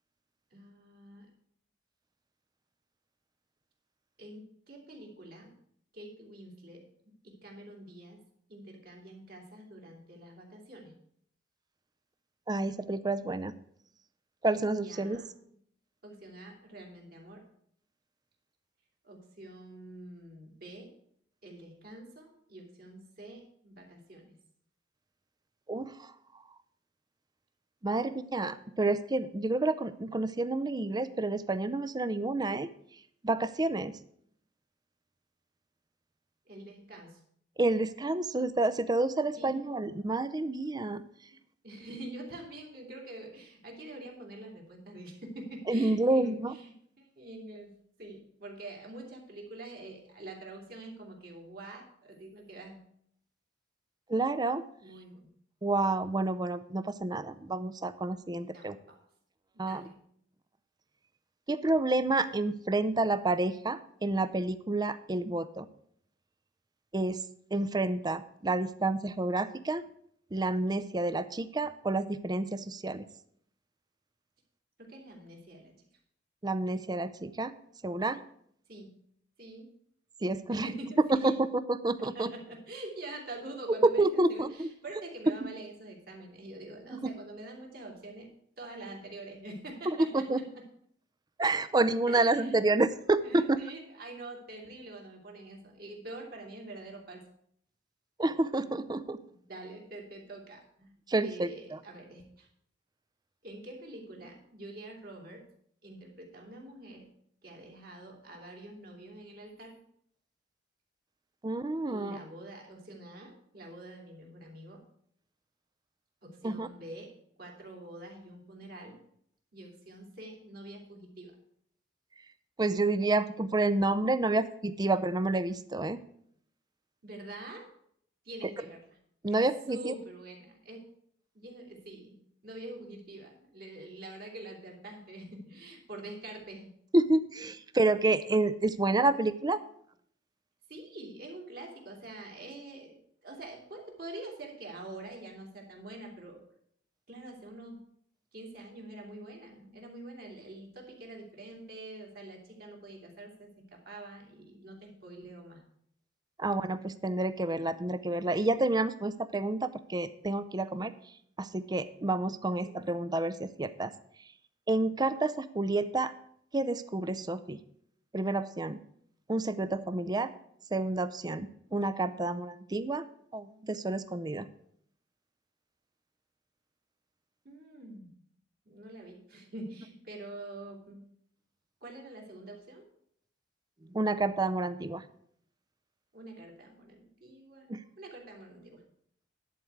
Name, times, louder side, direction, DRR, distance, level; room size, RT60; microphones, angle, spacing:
voice 1, 0.5-1.3 4.2-5.6 5.9-6.9 7.2-8.2 8.5-10.9 14.6-15.3 16.0-17.4 19.0-21.0 21.4-24.3 36.5-37.2 39.4-39.5 41.6-47.7 48.0-52.8 54.8-55.3 58.4-59.0 59.5-59.9 74.8-75.9 78.7-78.9 79.4-79.7 80.5-81.4 82.1-90.6 92.1-92.6 93.2-97.2 99.3-102.5 103.4-105.4 105.8-107.1 107.4-109.8 111.9-114.8 116.2-119.0 119.5-121.4 127.0-127.7 128.2-128.8 129.3-130.9 131.3-132.1 132.4-136.7 140.7-146.4 147.1-147.8 148.3-153.5 153.8-155.6 162.7-162.9 177.4-178.1 178.6-181.0 181.8-182.9 186.1-188.8, right 2 dB, 55° right, 0 dB, 2.7 m, -46 dB
voice 2, 12.5-13.5 14.4-15.2 25.7-26.1 27.8-32.7 33.2-33.9 37.6-41.0 45.7-46.5 54.1-54.6 55.6-58.8 59.6-59.8 61.5-65.7 66.9-67.2 67.5-69.8 70.3-73.0 76.4-77.5 77.8-78.2 80.2-80.7 81.2-82.3 83.8-84.7 85.4-85.5 86.9-87.1 90.1-90.4 91.4-93.6 98.2-99.2 101.1-101.8 111.4-112.2 116.4-116.7 122.6-126.0 129.2-129.9 136.9-139.6 156.4-160.9 161.4-163.9 164.7-166.1 166.5-167.6 168.1-168.8 169.3-170.3 170.7-173.0 173.3-174.5 183.9-185.0 187.7-187.8, right 2 dB, 20° right, 12 dB, 0.5 m, -29 dB
11.0 x 4.6 x 8.0 m, 0.68 s
head